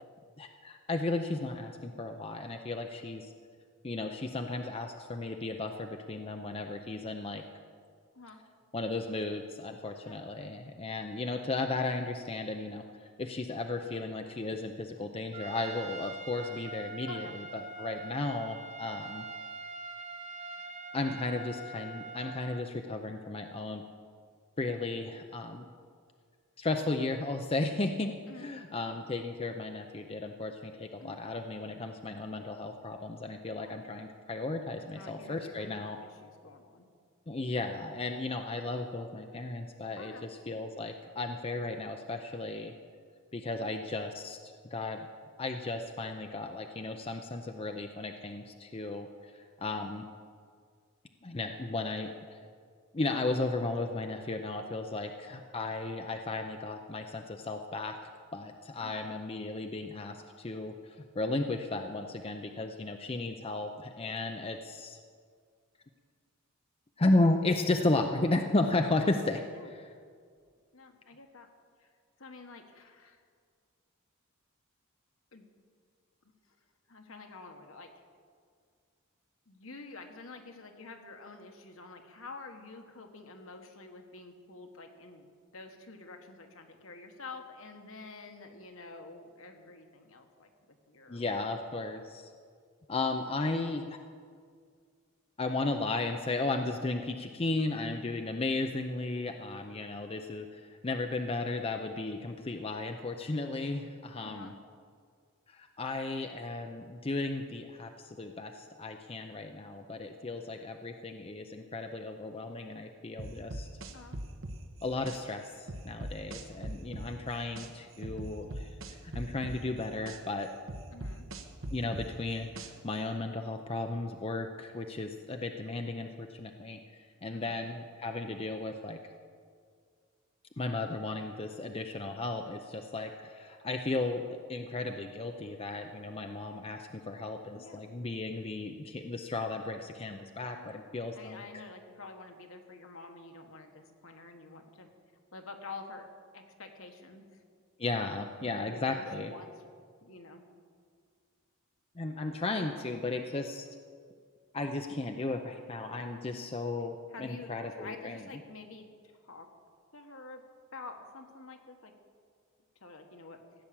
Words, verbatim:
I feel like she's not asking for a lot, and I feel like she's you know, she sometimes asks for me to be a buffer between them whenever he's in, like, Uh-huh. one of those moods, unfortunately, and, you know, to that I understand, and, you know, if she's ever feeling like she is in physical danger, I will, of course, be there immediately, but right now, um I'm kind of just kind I'm kind of just recovering from my own really, um, stressful year, I'll say. Mhm. Um, taking care of my nephew did unfortunately take a lot out of me when it comes to my own mental health problems, and I feel like I'm trying to prioritize I myself hear first you. right You got now. issues going on. Yeah, and, you know, I love both my parents, but it Uh-huh. just feels, like, unfair right now, especially because I just got I just finally got, like, you know, some sense of relief when it comes to, um, my ne when I you know, I was overwhelmed with my nephew, and now it feels like I I finally got my sense of self back, but I'm immediately being asked to relinquish that once again because, you know, she needs help, and it's it's just a lot right now, I wanna say. Yeah. No, I get that. So, I mean, like I'm trying to think how I wanna put it, like you like, 'cause I know, like you said, like, you have your own issues on, like, how are you coping emotionally with being pulled, like, in those two directions, like, trying to take care of yourself and then, you know, everything else, like, with your Yeah, of course. Um, I I wanna lie and say, "Oh, I'm just doing peachy keen, I'm doing amazingly, um, you know, this has never been better," that would be a complete lie, unfortunately. Uh-huh. Um, I am doing the absolute best I can right now, but it feels like everything is incredibly overwhelming, and I feel just Uh-huh. a lot of stress nowadays, and, you know, I'm trying to I'm trying to do better, but Mhm. you know, between my own mental health problems, work, which is a bit demanding, unfortunately, and then having to deal with, like, my mother wanting this additional help, it's just like I feel incredibly guilty that, you know, my mom asking for help is, Yeah. like, being the ca the straw that breaks the camel's back, but it feels I I like know, like, you probably wanna be there for your mom, and you don't wanna disappoint her, and you want to live up to all of her expectations Yeah, yeah, and whatever she exactly. wants, you know? And I'm trying to, but it just I just can't do it right now, I'm just so Have you incredibly tried to just, like, drained. maybe talk to her about something like this? Like, tell her, like, "You know what?"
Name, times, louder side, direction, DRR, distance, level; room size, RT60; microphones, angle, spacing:
voice 1, 0.4-3.3 3.8-7.4 8.7-17.3 17.5-19.2 20.9-23.8 24.6-25.7 26.6-28.1 28.4-36.0 37.3-42.7 43.3-44.4 44.7-45.1 45.4-50.0 51.2-52.4 52.9-58.0 58.3-65.0 67.0-69.8 91.1-92.3 92.9-94.0 95.4-104.5 105.5-113.7 114.8-120.5 121.7-129.0 130.6-141.6 147.8-149.3 152.0-153.7 154.5-158.2, left 2 dB, 25° left, 5 dB, 0.5 m, -34 dB
Trumpet, 15.3-22.6, right 3 dB, 30° right, 0.8 m, -43 dB
voice 2, 34.8-36.9 40.0-40.3 43.6-43.8 58.8-59.1 69.5-69.7 70.7-71.5 71.8-71.9 72.2-73.2 75.3-75.5 76.9-78.0 79.5-85.3 85.5-91.2 97.5-97.7 104.2-104.6 113.9-114.2 120.9-121.3 127.3-127.6 137.5-137.8 140.5-140.8 141.1-144.9 145.3-147.2 148.4-149.5 150.0-150.4 156.3-156.5 157.1-159.5 159.9-160.4 160.7-161.9 162.8-163.4, left 3 dB, 70° left, 5 dB, 1.4 m, -48 dB
sound 1, 113.2-115.2 115.7-117.7 118.0-120.2 120.7-122.9, right 1 dB, 65° right, 1.1 m, -40 dB
15.5 x 7.1 x 8.8 m, 2.1 s
head